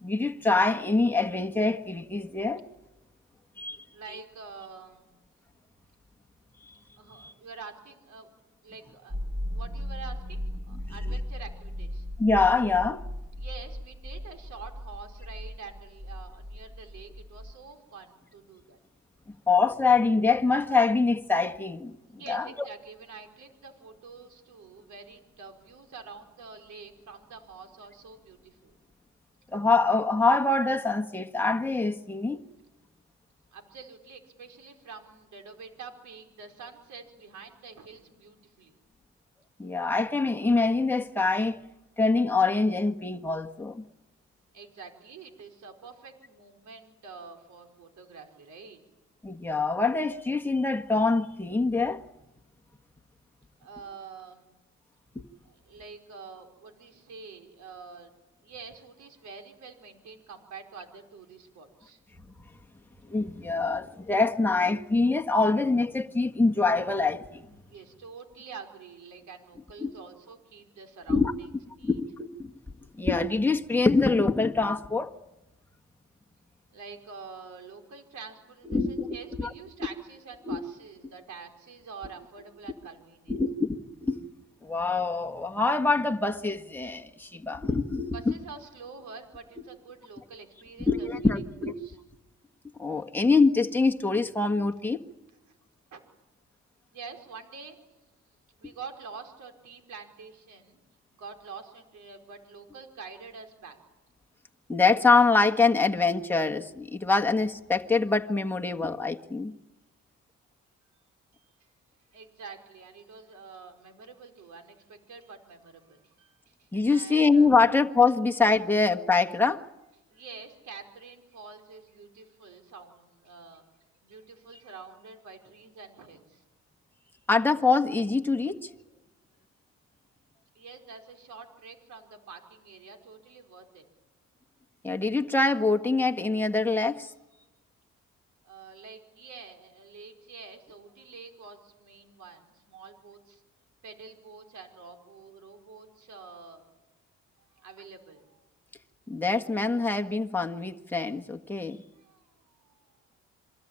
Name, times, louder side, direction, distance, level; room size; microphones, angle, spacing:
voice 1, 0.0-2.6 3.6-3.8 6.6-6.7 7.1-7.3 12.2-13.0 19.3-21.9 22.3-22.7 29.5-32.4 39.6-41.6 42.0-43.8 49.2-52.0 55.1-55.2 63.1-67.4 69.8-69.9 71.1-71.3 71.8-72.5 73.0-75.1 78.7-79.5 80.5-80.6 83.3-84.2 84.6-88.3 90.9-91.8 92.8-95.0 104.7-109.5 116.7-119.6 127.3-128.7 134.8-137.1 149.1-151.8, left 3 dB, 5° left, 1.5 m, -25 dB
voice 2, 3.9-5.1 7.0-8.3 8.6-9.1 9.5-12.1 13.4-18.8 22.1-28.8 33.5-38.7 44.5-48.8 53.6-54.5 55.5-58.1 58.4-62.0 67.7-71.5 71.7-72.0 76.7-83.4 88.1-91.1 91.8-92.0 95.9-96.0 96.9-97.8 98.6-100.8 101.2-103.8 111.3-111.7 112.1-117.5 120.1-123.6 124.0-126.4 130.5-133.9 138.4-143.4 143.8-146.6 147.6-148.4 152.0-152.8, right 5 dB, 70° right, 4.7 m, -47 dB
sound 1, 9.1-17.5, equal, 15° right, 2.3 m, -37 dB
27.5 x 23.0 x 8.9 m
cardioid pair, 90°, 30 cm